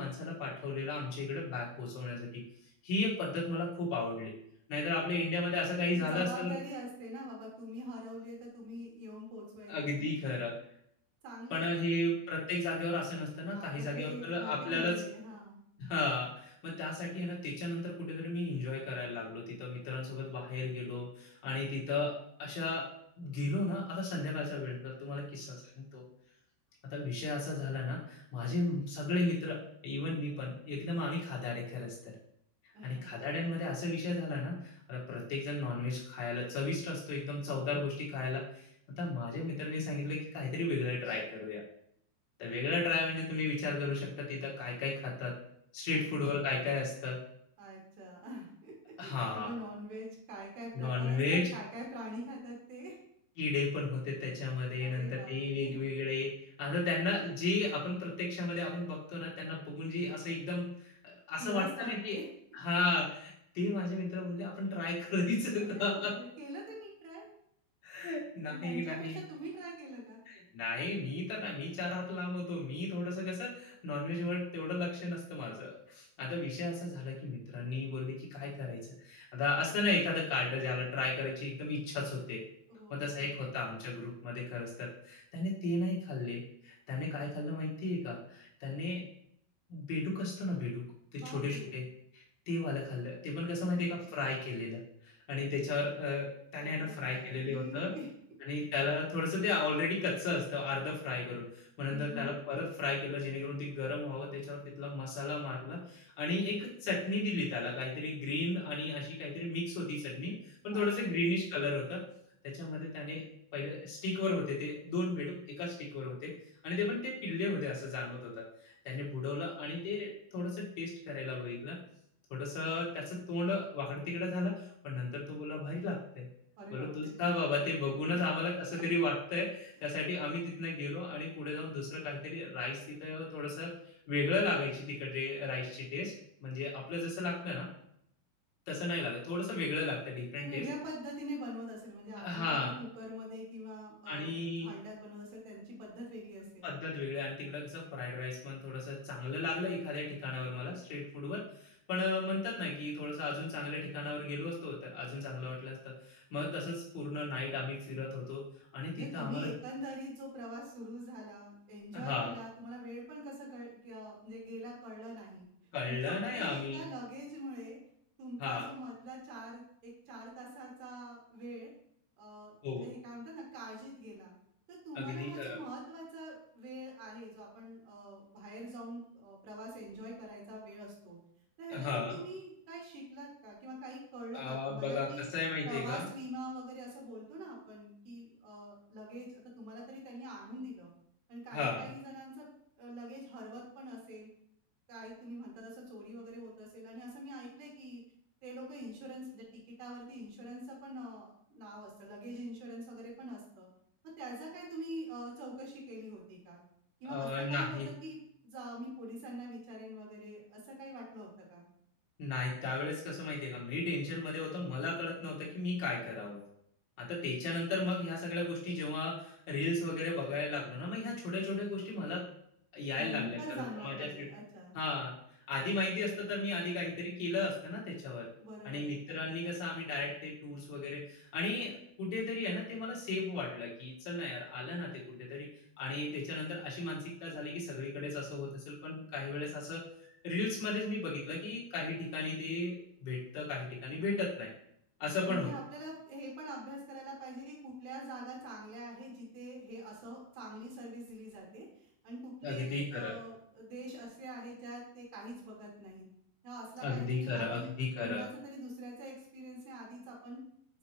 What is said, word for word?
माणसाला पाठवलेला आमच्या इकडे बॅग पोहोचवण्यासाठी. ही एक पद्धत मला खूप आवडली. नाहीतर आपल्या इंडियामध्ये असं काही ती झालं असेल. जबाबदारी असते ना बाबा तुम्ही हरवली तर तुम्ही येऊन पोहोचवायची. अगदी खरं. चांगलं पण आहे हे पण. प्रत्येक जागेवर असं नसतं ना, हां, काही कुठे जागेवर तर होतं आपल्यालाच माहिती आहे. हां. हां. मग त्यासाठी आहे ना, त्याच्यानंतर कुठेतरी मी एन्जॉय करायला लागलो. तिथं मित्रांसोबत बाहेर गेलो आणि तिथं अशा गेलो ना, आता संध्याकाळचा वेळ तर तुम्हाला किस्सा सांगतो. आता विषय असा झाला ना, माझे म- सगळे मित्र इव्हन मी पण एकदम आम्ही खादाडे खरंच तर. आणि हां. खादाड्यांमध्ये असा विषय झाला ना, आता प्रत्येकजण नॉन खायला चविष्ट असतो, एकदम चवदार गोष्टी खायला. आता माझ्या मित्रांनी सांगितलं, की काहीतरी वेगळं ट्राय करूया. तर वेगळं ट्राय म्हणजे तुम्ही विचार करू शकता तिथं काय-काय खातात, स्ट्रीट फूडवर काय-काय असतं. अच्छा. हां, मग नॉन-व्हेज काय-काय प्रकार असतात? नॉन-व्हेज काय-काय प्राणी खातात ते? किडे पण होते त्याच्यामध्ये. अरे नंतर ते बापरे! वेगवेगळे आता त्यांना जे आपण प्रत्यक्षामध्ये आपण बघतो ना, त्यांना बघून जे असं एकदम अ, असं मस्त वाटतं ना, की वाटते. हां, ते माझे मित्र बोलले, "आपण ट्राय करायचं अरे का?" बापरे! केलं त्यांनी ट्राय? मग नाही, नाही. त्यांच्यापेक्षा तुम्ही ट्राय केलं का? नाही, मी तर नाही. मी चार हात लांब होतो. मी थोडंसं कसं नॉन-व्हेजवर तेवढं लक्ष नसतं माझं. आता विषय असा झाला, की मित्रांनी बोलले, की "काय करायचं?" आता असतं ना एखादं कार्ड ज्याला ट्राय करायची एकदम इच्छाच होते. मग हो, तसा एक होता आमच्या ग्रुपमध्ये खरंच तर. त्याने ते नाही खाल्ले. त्याने काय खाल्लं माहिती का? त्याने बेडूक असतो ना बेडूक, ते बापरे! छोटे-छोटे, ते वालं खाल्लं. ते पण कसं माहिती का? फ्राय केलेलं आणि त्याच्यावर अ, त्याने आहे ना अरे फ्राय केलेलं होतं बापरे! आणि त्याला थोडंसं ते ऑलरेडी कच्चं असतं अर्धं फ्राय करून. मग नंतर हं. त्याला परत फ्राय केलं जेणेकरून ते गरम व्हावं. त्याच्यावर तिथला मसाला मारला आणि एक चटणी दिली त्याला. काहीतरी ग्रीन आणि अशी काहीतरी मिक्स होती चटणी, पण थोडंसं हां. ग्रीनिश कलर होतं. त्याच्यामध्ये त्याने पहिले स्टिकवर होते ते दोन बेडूक एका स्टिकवर होते आणि ते पण ते पिल्ले होते असं जाणवत होतं. त्याने बुडवलं आणि ते थोडंसं टेस्ट करायला बघितलं. थोडंसं त्याचं तोंड वाकडं-तिकडं झालं, पण नंतर तो बोलला, "भारी लागतंय." अरे बोललो, "तूच बापरे! खा बाबा, ते बघूनच आम्हाला कसं तरी वाटतंय." त्यासाठी आम्ही तिथनं गेलो आणि पुढे जाऊन दुसरं काहीतरी राईस तिथं थोडंसं वेगळं लागायची तिकडे राईसची टेस्ट. म्हणजे आपलं जसं लागतं ना, तसं नाही लागत. थोडंसं वेगळं लागतं, ते डिफरंट टेस्ट. वेगळ्या पद्धतीने बनवत असेल म्हणजे आपण कसं हां. कुकरमध्ये किंवा अ, आणि भांड्यात बनवत असेल त्यांची पद्धत वेगळी असेल. पद्धत वेगळी आणि तिकडं कसं फ्राईड राईस पण थोडंसं चांगलं लागलं एखाद्या ठिकाणावर मला स्ट्रीट फूडवर. पण अ, म्हणतात ना, की थोडंसं अजून चांगल्या ठिकाणावर गेलो असतो, तर अजून चांगलं वाटलं असतं. मग तसंच पूर्ण नाईट आम्ही फिरत होतो आणि म्हणजे तिथं तुम्ही आम्हाला एकंदरीत जो प्रवास सुरू झाला, एन्जॉय हां, केला, तुम्हाला वेळ पण कसं कळ क म्हणजे गेला कळलं नाही. तुमच्या कळलं नाही फक्त आम्ही एका लगेजमुळे तुमचा हां, असं मधला चार एक चार तासाचा वेळ अ, हो, हे काय म्हणतात ना, काळजीत गेला. तर तुम्हाला अगदी हा जो खरं. महत्त्वाचा वेळ आहे, जो आपण अ, बाहेर जाऊन अ, प्रवास एन्जॉय करायचा वेळ असतो. तर ह्याच्यातून हां, तुम्ही काय शिकलात का? किंवा काही कळलं का अ, तुम्हाला, बघा की कसं आहे माहिती का? प्रवास विमा वगैरे असं बोलतो ना आपण, की अ, लगेज आता तुम्हाला तरी त्यांनी आणून दिलं. पण हां, काही-काही जणांचं अ, लगेज हरवत पण असेल. काही तुम्ही म्हणता तसं चोरी वगैरे होत असेल आणि असं मी ऐकलंय, की ते लोकं इन्शुरन्स म्हणजे तिकिटावरती इन्शुरन्सचं पण अ, नाव असतं. लगेज इन्शुरन्स वगैरे पण असतं. मग त्याचं काय तुम्ही अ, चौकशी केली होती का? किंवा अ, असं काही नाही. होतं, की जा मी पोलिसांना विचारेन वगैरे असं काही वाटलं होतं का? नाही, त्यावेळेस कसं माहिती का, मी टेन्शनमध्ये होतो. मला कळत नव्हतं, की मी काय करावं? आता त्याच्यानंतर मग ह्या सगळ्या गोष्टी जेव्हा रील्स वगैरे बघायला लागलो ना, मग ह्या छोट्या-छोट्या गोष्टी मला यायला लागल्या नंतर खरंच तर माझ्या फील्ड जाणवलं. अच्छा. हां, आधी माहिती असतं तर मी आधी काहीतरी केलं असतं ना त्याच्यावर आणि बरोबर. मित्रांनी कसं आम्ही डायरेक्ट ते टूर्स वगैरे आणि कुठेतरी आहे ना, ते मला सेफ वाटलं, की चल ना यार, आलं ना ते कुठेतरी आणि त्याच्यानंतर अशी मानसिकता झाली, की सगळीकडेच असं होत असेल, पण काही वेळेस असं रील्समध्येच मी बघितलं, की काही ठिकाणी ते भेटतं, काही ठिकाणी भेटत नाही. असं पण म्हणजे होतं. आपल्याला हे पण अभ्यास करायला पाहिजे, की कुठल्या जागा चांगल्या आहेत, जिथे हे असं चांगली सर्व्हिस दिली जाते आणि कुठले अगदी खरं, अ, देश असे आहेत, ज्यात ते काहीच बघत नाहीत. हा असला पाहिजे, अगदी की खरं, आपण अगदी खरं. कुणाचा तरी दुसऱ्याचा एक्सपिरियन्सने आधीच आपण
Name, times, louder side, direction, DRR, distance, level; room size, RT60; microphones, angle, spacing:
voice 1, 0.0-2.4 2.8-4.3 4.7-6.6 9.7-10.5 11.5-15.0 15.8-22.1 22.4-22.9 23.2-26.0 26.8-32.1 32.8-41.6 42.4-45.3 45.7-47.2 49.0-49.5 50.7-51.5 53.4-62.2 62.5-66.2 67.8-69.2 70.3-82.4 82.9-89.0 89.7-90.8 91.1-91.8 92.1-97.9 98.4-112.0 112.4-113.2 113.5-116.3 116.6-121.8 122.3-126.3 126.7-133.7 134.1-136.1 136.4-137.7 138.7-140.7 142.2-142.7 144.1-144.7 146.6-158.4 158.7-159.5 161.9-162.3 165.7-166.8 168.4-168.7 172.6-172.9 175.0-175.6 181.7-182.2 184.3-186.1 191.5-191.9 207.1-207.9 212.2-216.4 217.0-222.3 222.7-224.3 224.8-225.2 225.5-228.3 228.7-235.5 235.8-239.8 240.2-242.8 243.0-244.5 245.0-245.5 252.4-253.1 256.8-258.2, left 3 dB, 90° left, -5 dB, 4.1 m, -35 dB
voice 2, 5.0-5.3 5.9-10.4 11.2-12.2 13.5-15.6 32.7-33.2 45.9-46.2 47.6-53.0 54.8-55.8 61.4-62.2 65.6-67.3 68.5-70.2 82.7-83.6 91.2-91.8 93.5-94.1 96.6-98.1 101.9-102.3 110.7-111.3 126.6-127.2 128.1-128.3 128.7-128.8 140.4-146.7 158.9-165.4 165.9-167.8 168.2-171.7 172.2-174.3 174.7-181.2 181.6-185.3 185.6-190.9 191.3-192.5 192.8-194.3 194.9-198.0 198.4-203.7 204.2-206.6 207.0-211.7 222.9-224.8 228.4-229.0 245.3-256.1 256.4-260.4, right 1 dB, 70° right, -1 dB, 3.2 m, -45 dB
9.0 x 4.2 x 3.0 m, 0.71 s
omnidirectional pair, 5.3 m